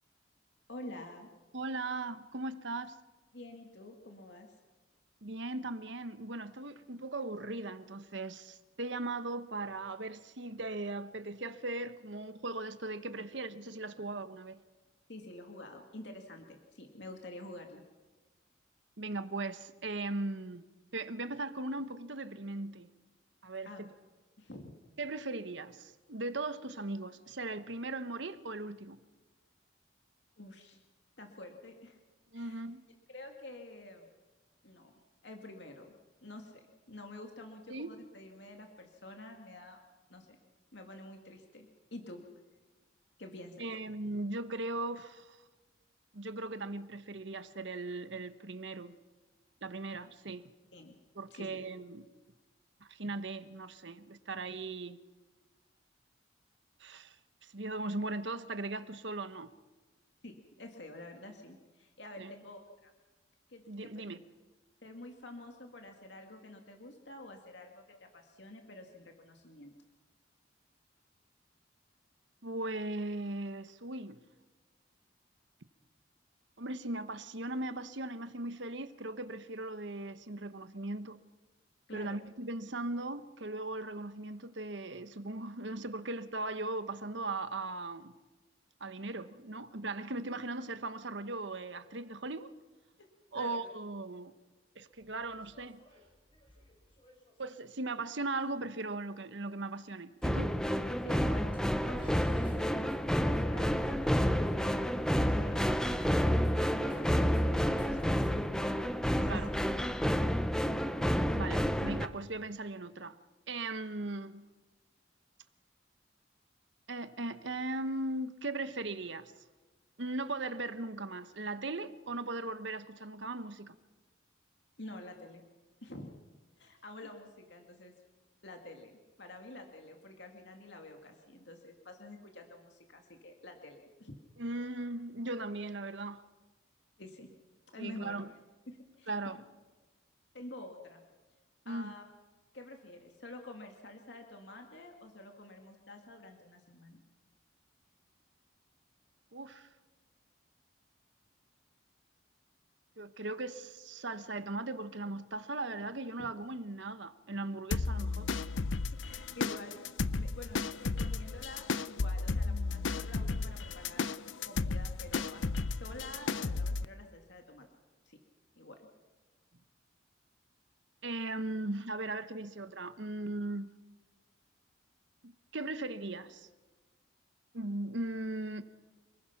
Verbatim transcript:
Hola, Hola, ¿cómo estás? bien, ¿y tú? ¿Cómo vas? Bien, también. Bueno, estoy un poco aburrida, entonces te he llamado para ver si te apetecía hacer como un juego de esto de qué prefieres. No sé si lo has jugado alguna vez. Sí, sí, lo he jugado. Interesante. Sí, me gustaría jugarlo. Venga, pues em, te- voy a empezar con una un poquito deprimente. A ver, ¿qué, Ah, qué preferirías de todos tus amigos? ¿Ser el primero en morir o el último? uff, está fuerte. Ujú. Yo creo que no, el primero. No sé, no me gusta mucho como ¿Sí? despedirme de las personas, me da, no sé, me pone muy triste. ¿Y tú? ¿Qué piensas? Em, yo creo, yo creo que también preferiría ser el, el primero, la primera, sí, Sí, sí, porque sí. em, imagínate, no sé, estar ahí pues, viendo cómo se mueren todos hasta que te quedas tú solo, no. Sí, es feo, la verdad, sí. Y a ver, tengo Sí. otra. ¿Qué, qué Di- dime. prefieres? ¿Ser muy famoso por hacer algo que no te gusta o hacer algo que te apasione pero sin reconocimiento? Pues, uy, hombre, si me apasiona, me apasiona y me hace muy feliz, creo que prefiero lo de sin reconocimiento. Pero Claro, también estoy pensando que luego el reconocimiento te, supongo, no sé por qué lo estaba yo pasando a, a- a dinero, ¿no? En plan, es que me estoy imaginando ser famosa rollo eh, actriz de Hollywood claro. o es que claro, no sé. Pues si me apasiona algo, prefiero lo que, lo que me apasione. Claro. Vale, venga, pues voy a pensar yo en otra. Em, eh, eh, em, ¿qué preferirías? ¿No poder ver nunca más la tele o no poder volver a escuchar nunca más música? No, la tele. Amo la música, entonces la tele. Para mí la tele, porque al final ni la veo casi. Entonces paso escuchando música, así que la tele. Mm, yo también, la verdad. Sí, sí, es Sí, mejor. claro, claro. Tengo otra. Ah, Mm. ¿qué prefieres? ¿Solo comer salsa de tomate o solo comer mostaza durante una semana? Uf, yo creo que es salsa de tomate porque la mostaza, la verdad que yo no la como en nada. En la hamburguesa a lo mejor. Igual, me- bueno, recomiéndola igual, o sea, la mostaza solo la uso para preparar comida, pero así sola, la verdad prefiero la salsa de tomate. Sí, igual. Em, a ver, a ver qué piense otra. Mm, ¿qué preferirías? Mm,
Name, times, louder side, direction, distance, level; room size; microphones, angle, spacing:
voice 1, 0.7-1.3 3.3-4.5 15.1-17.8 23.6-23.8 24.4-24.7 30.4-30.8 31.2-32.0 32.4-32.6 33.1-34.1 34.6-34.9 35.2-35.9 36.2-39.8 40.1-40.3 40.7-42.2 43.2-43.7 50.7-51.0 51.3-51.6 60.2-62.9 63.5-64.0 64.8-69.7 81.9-82.2 93.0-93.1 93.3-93.6 101.0-101.5 101.8-102.7 103.2-108.3 108.7-109.4 124.8-125.4 125.8-126.2 126.6-127.9 128.4-128.9 129.2-134.2 137.0-137.3 137.7-138.1 138.7-139.2 140.3-141.0 141.7-142.1 142.5-147.0 156.2-156.3 159.0-159.8 160.1-164.1 164.4-167.7 168.0-168.2 168.6-168.8, left 2 dB, 70° left, 2.3 m, -49 dB
voice 2, 1.5-3.0 5.2-14.6 19.0-20.6 20.9-22.9 23.4-23.9 25.0-29.0 32.3-32.9 37.7-38.0 43.6-45.4 46.1-49.0 49.6-50.5 51.1-52.0 52.8-55.0 56.8-57.2 57.4-59.5 62.2-62.3 63.7-64.2 72.4-74.2 76.6-81.2 81.9-88.2 88.8-92.5 93.3-94.3 94.7-95.8 97.4-100.5 109.3-109.5 111.3-113.2 113.5-114.4 116.9-119.3 120.0-123.7 134.4-136.2 137.8-138.3 139.1-139.4 141.6-141.9 149.3-149.7 153.0-158.3 171.0-173.7 175.2-176.5 177.5-178.6, right 2 dB, 75° right, 1.2 m, -38 dB
sound 1, 95.0-97.6 98.5-99.0 100.2-100.3 100.7-100.8 101.1-101.2 101.5-111.3, equal, 25° left, 5.3 m, -52 dB
sound 2, 100.2-112.1, equal, 5° left, 0.8 m, -30 dB
sound 3, 157.7-166.9, left 4 dB, 85° left, 0.7 m, -34 dB
28.0 x 20.0 x 6.0 m
head